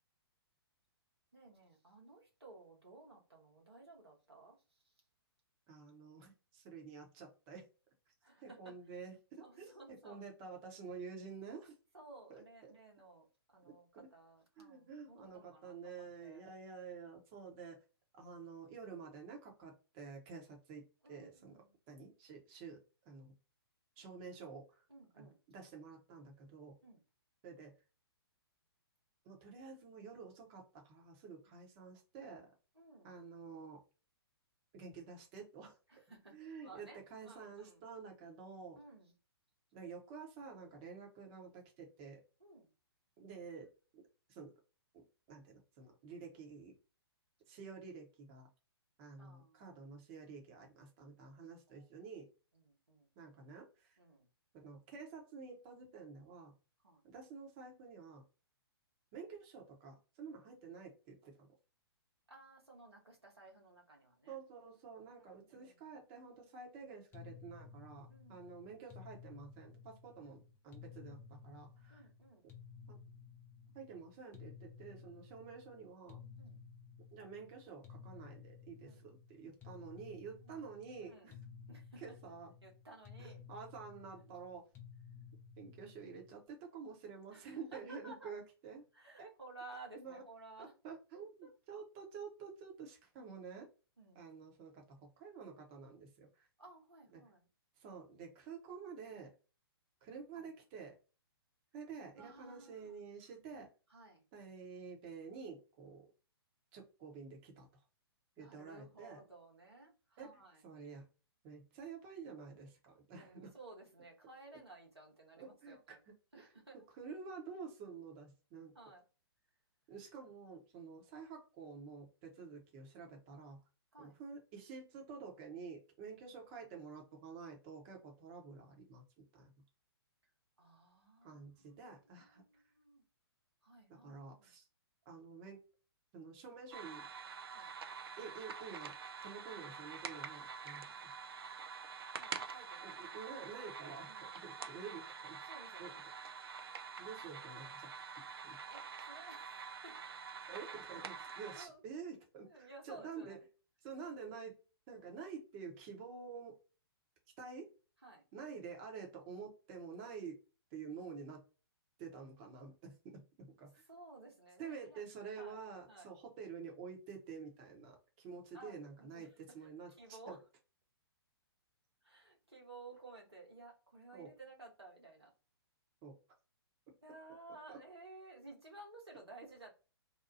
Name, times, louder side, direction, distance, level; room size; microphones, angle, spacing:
voice 1, 1.3-4.6 8.2-8.7 9.4-10.2 11.9-16.4 21.0-21.7 24.9-25.4 26.8-27.0 31.5-31.6 32.7-33.2 35.9-37.8 38.8-39.1 42.4-42.7 49.2-49.7 51.7-51.9 52.6-53.1 54.0-54.3 56.8-57.0 62.3-64.4 65.3-65.8 68.1-68.5 70.2-70.4 71.9-72.5 76.4-76.6 78.9-79.1 80.4-80.6 81.1-81.3 81.7-82.2 82.6-83.4 84.2-84.3 87.3-88.3 88.9-90.8 91.1-91.5 94.0-94.3 96.6-97.5 100.3-100.5 102.1-102.9 103.9-104.2 108.4-110.6 113.1-116.0 116.3-116.8 118.7-119.0 123.9-124.2 126.2-126.4 130.6-133.0 133.6-134.5 137.5-137.7 140.9-141.0 142.2-143.0 144.0-144.3 144.6-144.7 145.4-146.0 148.7-150.0 151.4-151.8 152.4-153.4 158.0-158.2 163.9-165.0 165.4-165.6 165.9-166.1 168.5-169.3 169.6-170.4 172.0-175.3 177.0-179.7, right 3 dB, 85° right, 1.2 m, -56 dB
voice 2, 5.7-7.6 8.4-9.7 10.0-11.7 12.3-12.7 13.7-14.1 14.6-17.8 18.1-21.6 21.9-23.3 24.0-24.8 25.2-26.8 27.4-27.7 29.2-32.5 33.0-33.8 34.7-35.8 36.3-38.8 39.7-42.2 43.2-43.7 43.9-44.0 44.3-44.5 44.9-46.7 47.5-48.5 49.0-52.3 53.2-54.0 54.5-56.5 57.0-58.2 59.1-61.5 64.3-72.1 72.9-73.0 73.7-76.2 77.1-81.4 82.0-82.5 83.2-84.7 85.6-88.9 89.2-89.3 89.9-90.2 90.6-93.7 94.1-96.5 97.1-97.2 97.8-99.3 100.0-101.0 101.7-103.7 104.3-106.1 106.7-107.7 108.4-109.2 110.2-111.1 111.4-113.5 114.5-114.6 115.4-116.0 116.4-116.5 116.7-118.7 119.9-123.6 124.0-129.5 131.2-132.6 133.9-134.6 135.1-135.6 136.1-137.1 138.2-139.0 139.2-141.1 142.8-145.4 145.8-145.9 147.0-147.9 148.4-148.6 150.5-153.4 153.8-154.6 154.9-156.6 157.4-157.7 158.3-160.4 160.7-161.4 162.0-163.8 164.6-170.4 174.1-174.3 176.0-176.2 177.7-177.8, right 5 dB, 30° right, 0.9 m, -50 dB
sound 1, 67.1-86.4, left 6 dB, 15° left, 0.5 m, -55 dB
sound 2, 136.7-151.7, right 6 dB, 65° right, 0.4 m, -47 dB
2.8 x 2.2 x 2.6 m
figure-of-eight pair, 120°, 13 cm